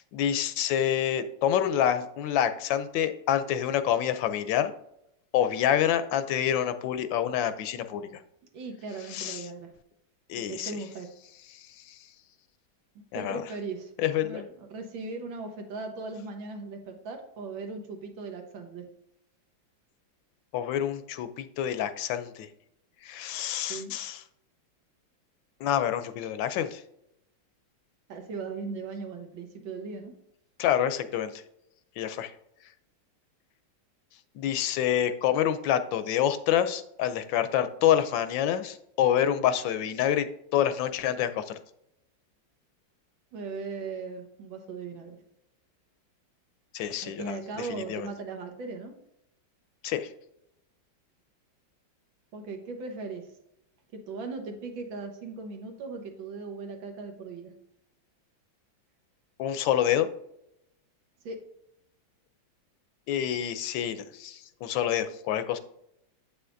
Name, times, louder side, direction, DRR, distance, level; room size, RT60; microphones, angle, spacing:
voice 1, 0.0-4.7 5.3-8.1 9.1-9.5 10.3-10.8 11.5-12.0 13.1-13.4 14.0-14.4 20.5-22.5 23.0-24.2 25.6-26.8 30.6-31.4 32.0-32.3 34.3-40.3 40.5-41.6 46.7-48.1 49.8-50.1 59.4-60.1 63.1-65.6, left 10 dB, 80° left, 11 dB, 1.3 m, -27 dB
voice 2, 8.5-9.7 10.5-11.1 13.1-13.9 14.2-18.9 23.7-23.9 28.1-30.1 43.3-45.2 47.0-48.9 52.3-53.3 53.9-57.5 61.2-61.4, right 4 dB, 80° right, 4 dB, 1.8 m, -38 dB
8.0 x 5.7 x 2.6 m, 0.79 s
omnidirectional pair, 2.1 m